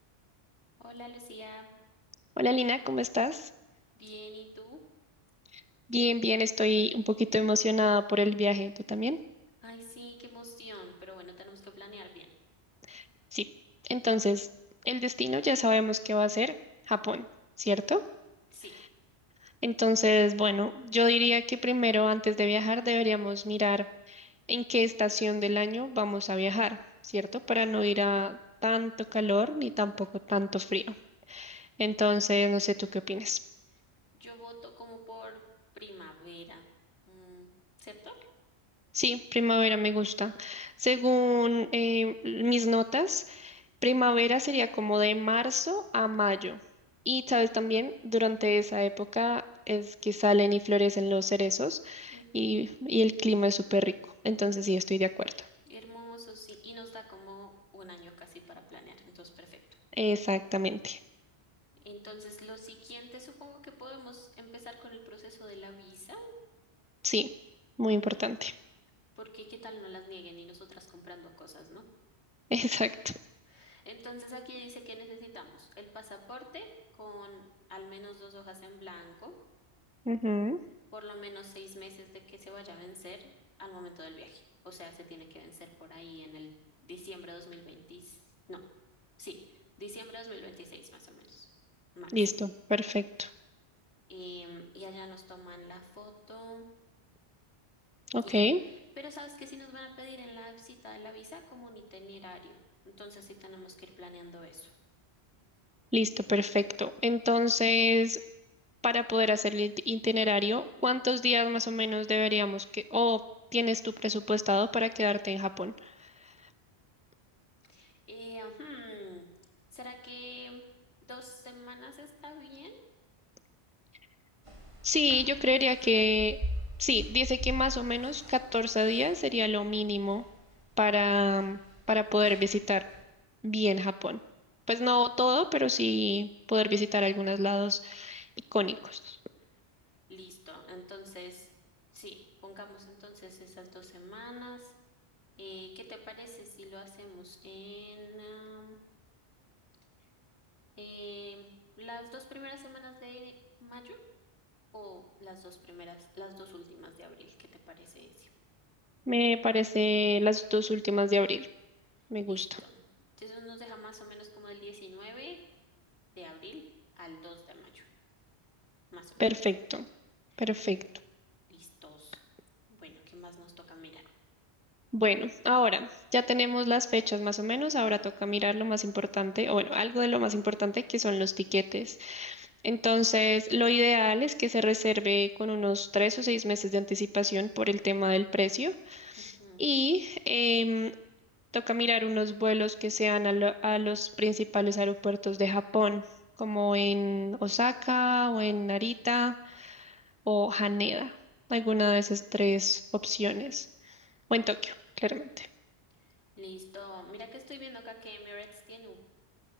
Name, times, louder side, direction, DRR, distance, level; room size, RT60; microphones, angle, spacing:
voice 1, 0.8-1.7 4.0-4.8 9.6-12.3 18.5-18.8 34.1-35.4 35.7-36.7 37.1-37.5 37.8-38.2 52.1-52.6 55.7-59.6 61.8-66.3 69.2-71.8 73.5-79.3 80.9-83.3 83.6-86.5 86.8-88.6 89.2-91.5 91.9-92.4 94.1-96.7 98.2-102.6 102.8-104.7 117.7-119.3 119.7-120.6 121.0-122.8 140.1-141.5 141.9-144.7 145.4-148.8 150.8-151.5 151.8-153.3 153.6-154.0 154.7-158.3 162.3-162.8 163.2-165.4 166.2-166.6 167.0-167.9 168.9-169.5 170.3-170.5 171.5-172.2 172.7-174.0 189.2-189.7 206.4-209.0, left 1 dB, 80° left, 5 dB, 3.4 m, -47 dB
voice 2, 2.4-3.5 5.5-5.6 5.9-9.2 12.9-13.0 13.3-13.4 13.8-14.5 14.8-16.5 16.9-17.2 17.6-18.0 19.6-26.8 27.0-30.8 31.3-33.4 38.9-46.6 47.1-53.9 54.2-55.5 60.0-61.0 67.0-67.3 67.8-68.5 72.5-73.1 80.1-80.6 92.1-93.3 98.1-98.6 105.9-108.2 108.8-113.2 113.5-116.3 124.8-126.4 126.8-130.2 130.8-131.6 131.9-132.8 133.4-134.2 134.7-139.2 159.1-161.5 162.1-162.6 169.2-169.9 170.4-170.8 174.9-190.9 191.5-196.0 196.4-200.0 200.3-201.1 201.5-204.0 204.3-205.5, left 2 dB, 5° right, 13 dB, 0.7 m, -28 dB
sound 1, 124.4-133.0, equal, 30° right, 4.6 m, -42 dB
28.0 x 13.5 x 8.1 m, 1.0 s
omnidirectional pair, 1.1 m